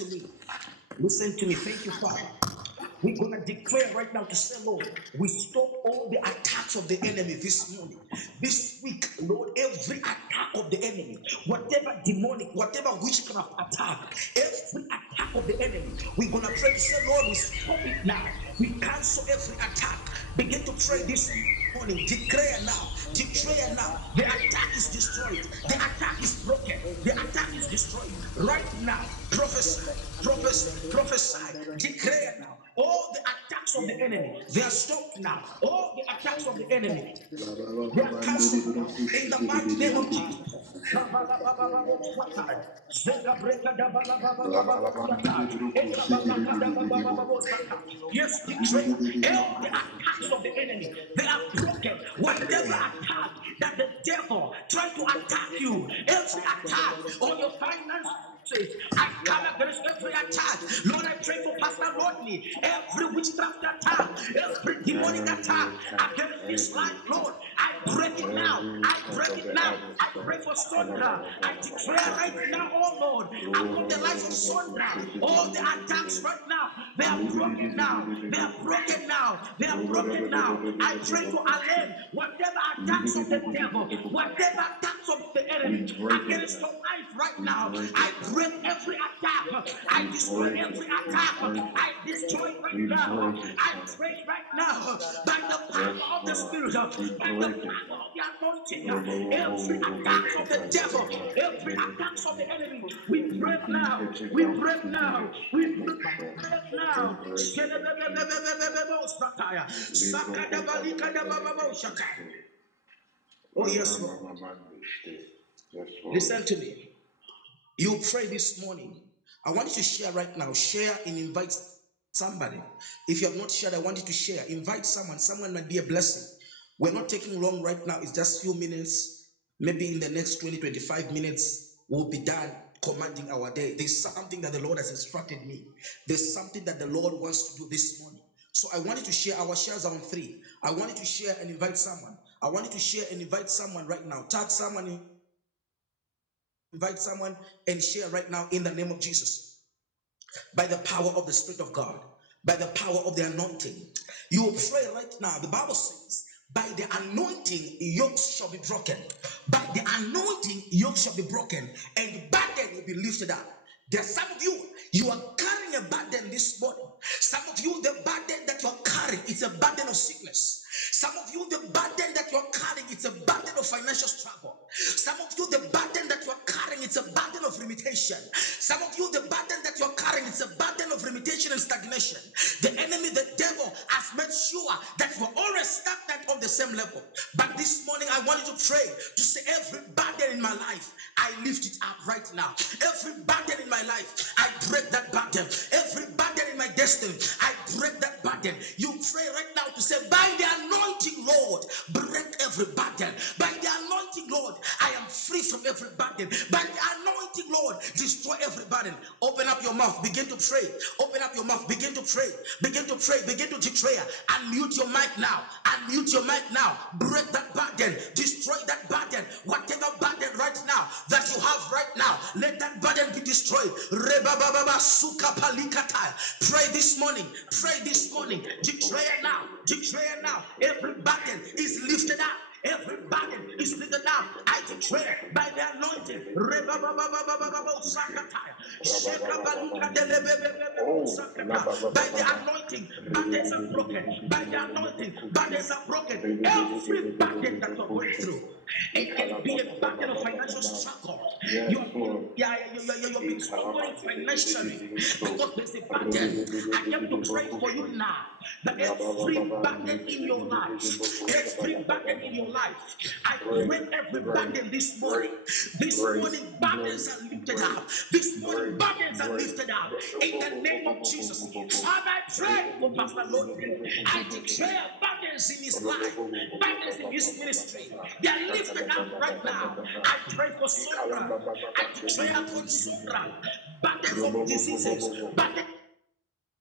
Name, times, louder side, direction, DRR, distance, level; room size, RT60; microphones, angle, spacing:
voice 1, 0.4-1.0 1.5-2.2 7.0-7.1 7.8-8.4 35.4-35.6 36.2-36.3 37.4-40.2 40.7-41.0 44.0-47.6 48.6-49.4 49.7-49.8 50.2-50.3 52.1-52.8 64.9-66.1 66.4-67.3 68.2-70.4 70.7-72.7 73.4-76.2 77.0-79.0 79.6-81.3 81.6-81.8 82.8-84.0 84.4-84.5 85.6-86.6 87.4-88.7 89.9-90.8 91.1-91.6 92.7-93.8 95.7-96.6 96.9-98.0 98.8-101.9 102.3-102.4 103.3-104.5 104.8-105.5 105.8-106.3 107.0-108.2 108.6-108.8 109.9-112.4 113.5-115.3 115.7-116.3 227.6-227.7 227.9-229.3 230.2-230.6 231.2-232.1 233.0-234.4 234.9-235.3 236.0-237.7 237.9-238.3 238.8-240.3 240.8-242.4 243.0-244.9 245.2-245.6 246.1-248.3 248.9-250.8 251.5-252.3 253.2-255.4 255.9-257.9 258.7-262.5 263.4-263.7 264.2-264.5 265.0-265.3 265.9-266.3 266.6-267.0 267.3-267.8 268.4-268.7 269.1-269.5 269.9-271.9 272.4-274.4 275.7-280.1 280.8-283.3 284.1-285.5, equal, 15° right, 3 dB, 3.1 m, -34 dB
voice 2, 1.0-2.2 3.0-4.8 5.1-21.3 21.7-28.1 28.4-29.8 30.2-30.6 30.9-37.0 37.9-38.5 39.1-40.3 40.9-42.6 42.9-45.4 45.8-47.8 48.1-48.3 48.6-50.9 51.2-58.1 58.5-91.5 91.8-102.8 103.1-104.1 104.3-106.0 106.5-112.1 113.6-114.2 116.1-116.9 117.3-117.4 117.8-119.0 119.4-121.6 122.1-129.1 129.6-131.6 131.9-138.2 138.5-142.2 142.4-145.0 146.7-149.4 150.3-152.0 152.4-156.2 156.5-265.2 265.5-285.6, right 4 dB, 50° right, 7 dB, 2.0 m, -29 dB
voice 3, 3.6-4.0 4.2-4.4 4.8-5.0 6.6-6.7 18.3-18.4 20.9-21.4 22.8-25.3 25.6-25.8 26.8-27.7 28.0-28.3 29.6-31.0 31.3-32.2 33.7-34.5 36.1-37.0 37.3-39.0 39.8-40.3 40.9-43.2 43.8-44.7 45.0-45.1 45.9-46.4 46.8-48.2 48.5-48.8 49.2-49.7 50.1-51.8 52.4-53.7 54.1-54.2 55.0-55.3 55.5-57.5 58.0-58.5 59.2-62.1 62.5-63.1 64.0-64.1 64.5-65.2 66.1-66.2 66.5-66.6 66.9-67.1 67.4-68.3 70.6-70.7 71.0-71.1 71.7-73.0 73.7-75.1 75.5-75.6 75.9-76.0 79.6-79.7 81.2-81.3 83.4-83.5 84.2-84.5 85.4-85.6 86.4-86.5 88.3-88.4 89.4-92.6 93.2-93.4 94.5-95.5 96.8-97.2 97.7-97.8 98.7-99.1 99.7-100.6 100.8-102.1 102.4-105.4 105.8-107.4, left 3 dB, 35° left, 4 dB, 2.5 m, -40 dB
sound 1, 15.2-31.1, left 6 dB, 80° left, 1.0 m, -34 dB
29.0 x 15.0 x 6.2 m, 0.66 s
head